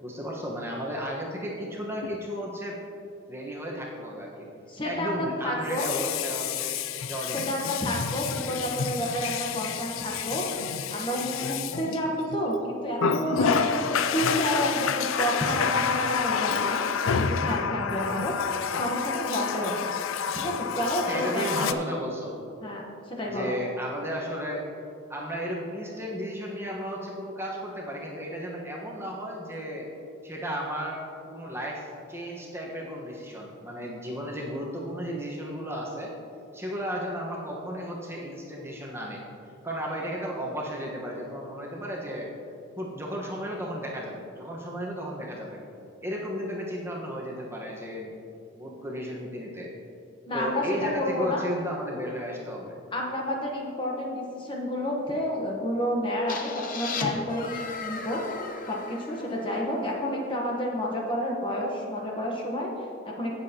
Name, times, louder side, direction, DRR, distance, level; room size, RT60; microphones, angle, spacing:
voice 1, 0.0-2.8 3.3-4.5 4.8-6.8 7.1-7.5 21.1-22.4 23.3-24.7 25.1-29.9 30.2-31.0 31.2-36.1 36.5-39.2 39.6-42.3 42.8-45.6 46.0-48.1 48.5-49.7 50.3-52.8, equal, 10° right, -3 dB, 1.2 m, -34 dB
Water tap faucet, 2.0-2.2 5.6-12.4 13.0-21.7, left 6 dB, 80° left, 0.4 m, -29 dB
voice 2, 4.7-5.9 7.3-10.5 10.9-18.3 18.7-19.9 20.3-21.5 22.6-23.6 50.2-50.6 51.0-51.4 52.9-58.2 58.7-63.4, equal, 25° left, -2 dB, 1.1 m, -30 dB
Love Arrow, 56.3-60.0, left 4 dB, 40° left, 0.8 m, -36 dB
17.5 x 7.4 x 2.9 m, 2.6 s
head